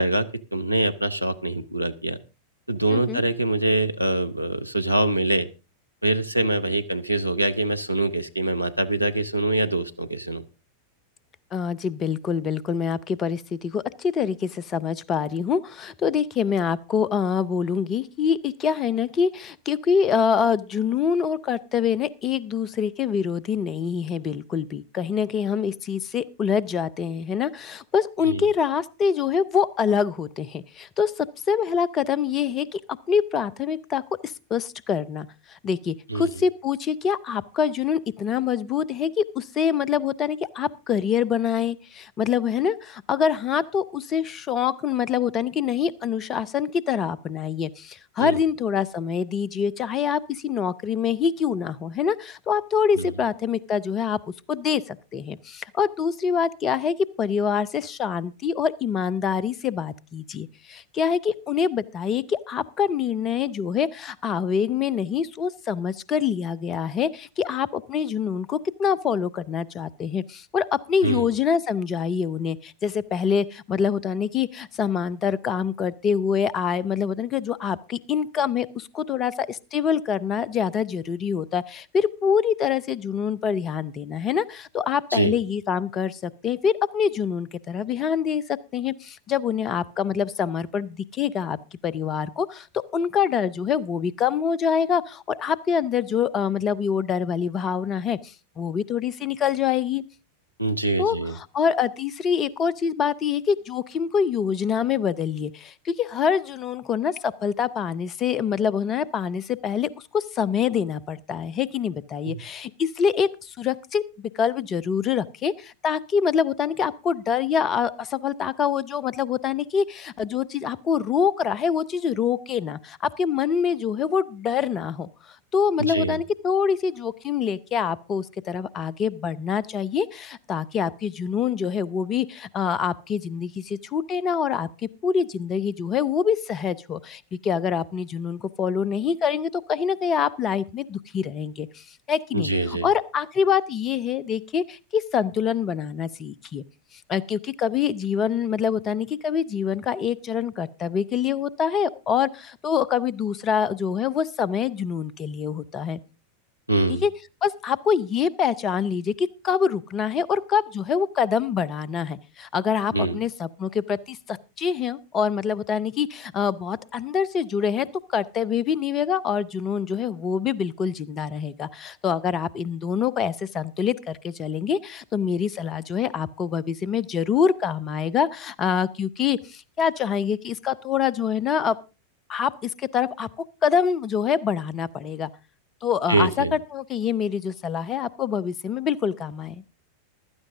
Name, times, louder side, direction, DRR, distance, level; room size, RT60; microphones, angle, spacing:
voice 1, 0.0-2.2 2.7-5.5 6.0-10.4 28.3-28.5 36.1-36.3 48.2-48.4 53.0-53.1 71.0-71.3 85.1-85.3 100.6-101.4 112.2-112.4 125.8-126.2 142.3-142.9 156.7-157.0 162.9-163.2 186.1-186.5, right 1 dB, 90° right, 9 dB, 0.8 m, -24 dB
voice 2, 2.9-3.2 11.5-32.8 33.1-54.2 54.5-91.6 91.8-92.7 92.9-100.0 101.0-125.1 125.5-134.7 135.0-146.6 147.1-156.0 156.9-157.1 157.4-181.8 182.3-183.3 183.6-185.3 185.8-189.6, left 7 dB, 30° left, 21 dB, 0.7 m, -25 dB
15.0 x 12.5 x 3.6 m, 0.30 s
figure-of-eight pair, 90°, 0 cm